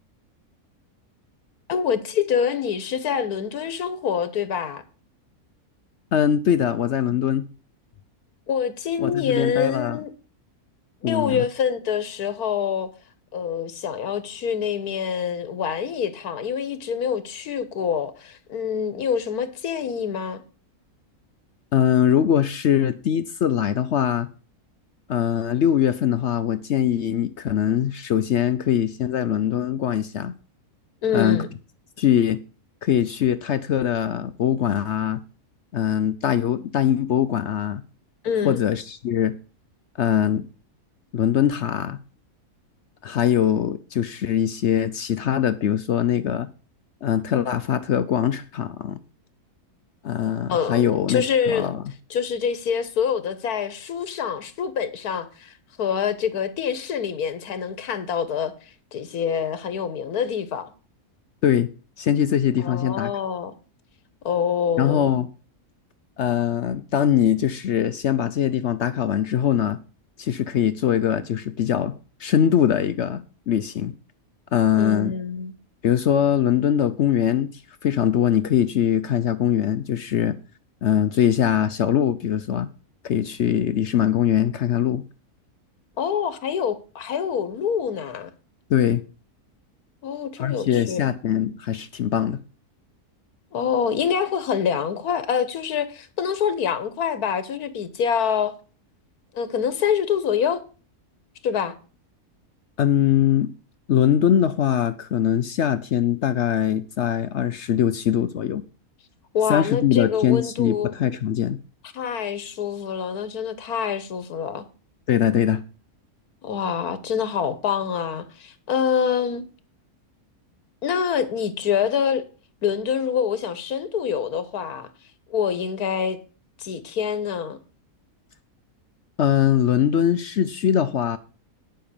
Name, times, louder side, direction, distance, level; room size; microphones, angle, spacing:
voice 1, 1.7-4.8 8.5-10.1 11.0-12.9 13.3-20.4 31.0-31.5 38.2-38.6 50.5-50.8 51.1-51.7 52.1-58.5 58.9-60.7 62.6-63.5 64.2-65.0 74.8-75.5 86.0-88.3 90.0-91.1 93.5-98.6 99.3-100.6 101.4-101.7 109.3-110.9 111.9-114.7 116.4-119.4 120.8-122.2 122.6-124.9 125.3-126.2 126.6-127.6, left 7 dB, 85° left, 1.6 m, -25 dB
voice 2, 6.1-7.5 9.0-10.0 11.0-11.4 21.7-24.3 25.1-30.3 31.1-31.4 32.0-32.4 32.8-35.2 35.7-37.8 38.4-39.3 40.0-40.5 41.1-42.0 43.0-46.5 47.0-49.0 50.0-51.8 61.4-61.7 62.0-63.1 64.8-65.3 66.2-69.8 70.2-73.9 74.5-75.1 75.8-80.4 80.8-82.7 83.0-85.0 88.7-89.0 90.4-92.4 102.8-103.5 103.9-108.6 109.5-111.6 115.1-115.6 129.2-131.2, left 10 dB, 60° left, 0.8 m, -22 dB
10.5 x 5.5 x 6.8 m
omnidirectional pair, 1.6 m